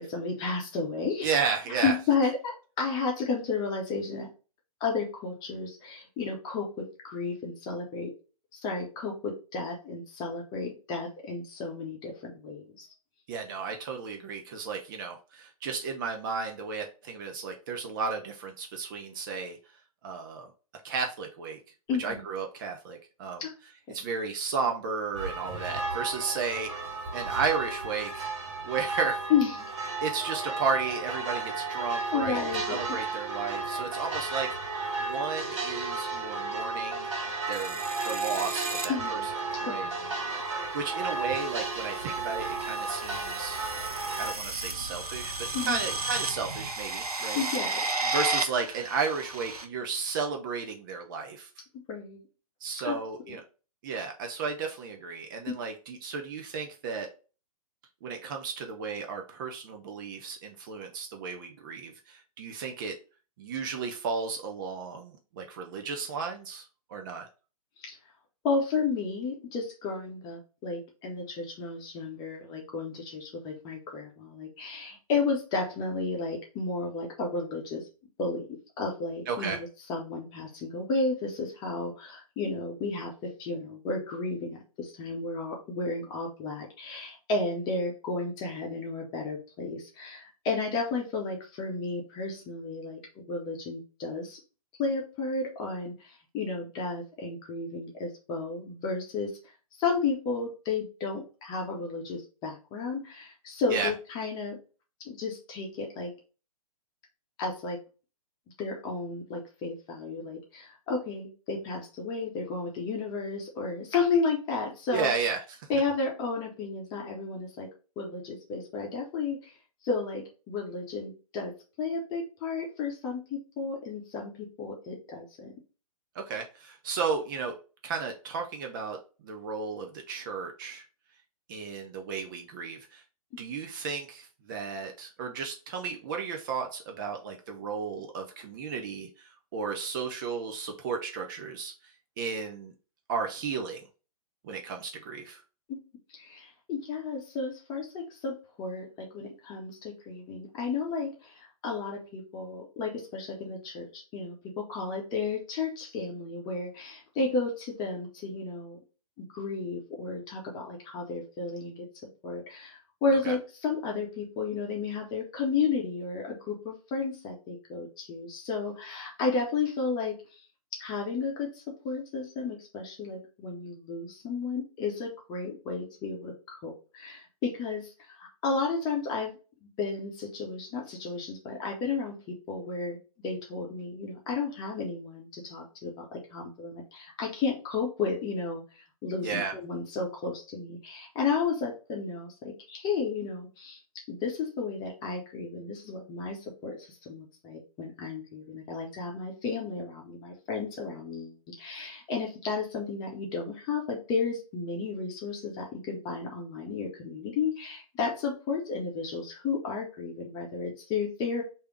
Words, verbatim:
somebody passed away. Yeah, yeah. But I had to come to the realization that other cultures, you know, cope with grief and celebrate sorry, cope with death and celebrate death in so many different ways. Yeah, no, I totally agree. Because, like, you know, just in my mind, the way I think of it is like there's a lot of difference between, say, uh, a Catholic wake, which I Mhm. grew up Catholic. Um, it's Okay. very somber and all of that, versus, say, an Irish wake where it's just a party, everybody gets drunk, right, to Right. celebrate their life. So it's almost like one is you're mourning their the loss of that Mhm. person, right? Which in a way, like when I think about it, it kind of seems, I don't want to say selfish, but kind of kind of selfish maybe, right? Yes. Versus like an Irish wake, you're celebrating their life. Right. So, you know, Absolutely. yeah, I- so I definitely agree. And then like do you, so do you think that when it comes to the way our personal beliefs influence the way we grieve, do you think it usually falls along like religious lines or not? Well, for me, just growing up, like in the church when I was younger, like going to church with like my grandma, like it was definitely like more of like a religious belief of like, you Okay. know, someone passing away. This is how, you know, we have the funeral. We're grieving at this time. We're all wearing all black and they're going to heaven or a better place. And I definitely feel like for me personally, like religion does play a part on, you know, death and grieving as well, versus some people, they don't have a religious background. So Yeah. they kind of just take it like as like their own like faith value, like, okay, they passed away, they're going with the universe or something like that. So Yeah, yeah. they have their own opinions. Not everyone is like religious based, but I definitely feel like religion does play a big part for some people, and some people it doesn't. Okay. So, you know, kind of talking about the role of the church in the way we grieve, do you think that, or just tell me, what are your thoughts about like the role of community or social support structures in our healing when it comes to grief? Yeah, so as far as like support, like when it comes to grieving, I know like a lot of people, like especially like in the church, you know, people call it their church family where they go to them to, you know, grieve or talk about like how they're feeling and get support. Whereas Okay. like some other people, you know, they may have their community or a group of friends that they go to. So I definitely feel like having a good support system, especially like when you lose someone, is a great way to be able to cope. Because a lot of times I've been in situations, not situations, but I've been around people where they told me, you know, I don't have anyone to talk to about like how I'm feeling. Like I can't cope with, you know, losing Yeah. someone so close to me. And I always let them know, it's like, hey, you know, this is the way that I grieve, and this is what my support system looks like when I'm grieving. Like I like to have my family around me, my friends around me. And if that is something that you don't have, like there's many resources that you can find online in your community that supports individuals who are grieving, whether it's through therapy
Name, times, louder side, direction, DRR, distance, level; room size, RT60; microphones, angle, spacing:
voice 1, 0.0-1.3 1.8-4.3 4.8-8.1 8.5-12.9 21.9-22.2 23.4-23.5 23.9-24.0 29.3-29.7 32.1-32.8 38.9-39.3 39.7-40.2 45.5-45.9 47.3-47.9 51.9-52.2 52.8-53.0 53.3-53.4 55.5-55.6 67.8-68.0 68.4-77.8 78.2-94.4 94.8-96.1 96.3-99.4 99.8-104.6 105.0-106.1 107.4-107.8 108.6-115.1 115.7-117.7 118.0-119.5 119.8-121.5 121.8-125.5 145.7-145.8 146.1-158.8 159.2-161.9 162.2-170.2 170.7-179.3 179.6-183.0 183.2-211.4, left 4 dB, 20° left, 1 dB, 1.0 m, -33 dB
voice 2, 1.2-1.9 13.3-19.6 20.0-20.5 20.8-21.6 22.0-23.4 23.9-26.7 27.1-28.3 28.6-29.3 30.0-32.4 32.7-37.1 37.5-39.3 39.6-39.9 40.7-43.6 44.2-47.4 48.0-51.5 52.6-53.4 53.8-57.1 58.0-62.9 63.4-67.3 79.3-79.6 103.7-103.9 114.9-115.6 126.1-127.5 127.8-130.9 131.5-133.0 133.4-141.7 142.2-142.7 143.1-143.8 144.4-145.4 163.2-163.4 189.2-189.5, right 5 dB, 35° right, 3 dB, 0.6 m, -33 dB
sound 1, 25.1-44.3, right 3 dB, 50° right, 1.3 m, -33 dB
sound 2, 37.5-38.8 40.1-40.4 41.4-49.6, right 2 dB, 85° right, 0.7 m, -34 dB
3.3 x 2.8 x 4.7 m, 0.35 s
figure-of-eight pair, 120°, 19 cm